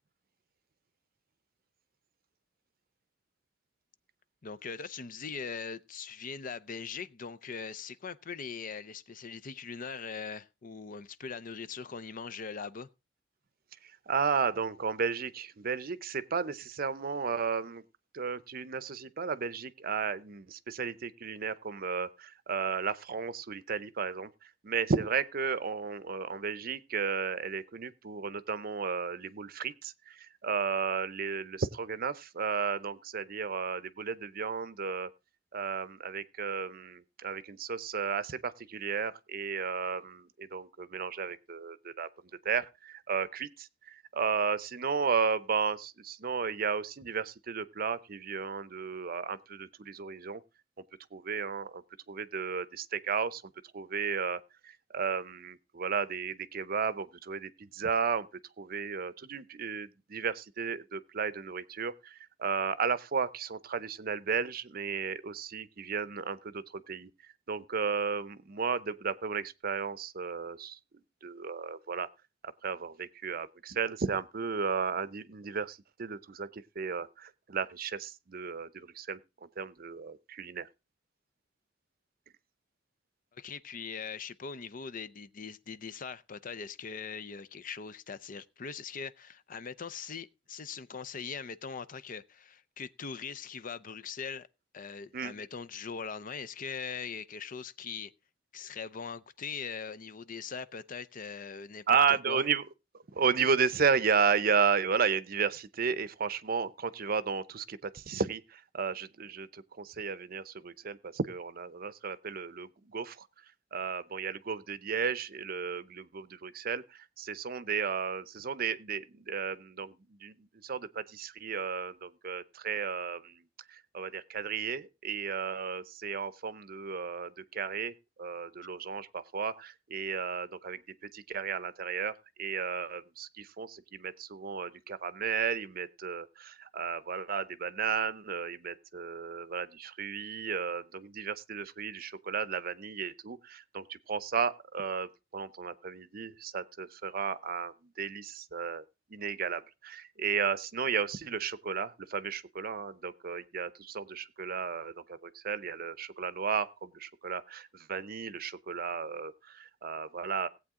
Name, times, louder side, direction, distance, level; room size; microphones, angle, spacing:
voice 1, 4.4-12.9 83.3-94.5 94.7-98.1 98.5-102.5, left 5 dB, 45° left, 0.6 m, -41 dB
voice 2, 13.8-17.8 18.1-35.1 35.5-42.1 42.4-50.4 51.1-51.8 52.1-53.4 53.7-58.3 58.6-67.1 67.5-70.8 71.2-72.1 72.4-80.7 95.1-95.4 101.9-102.7 102.9-113.3 113.7-123.4 123.7-148.8 149.1-160.5, right 6 dB, 55° right, 0.6 m, -33 dB
17.5 x 8.2 x 3.7 m
head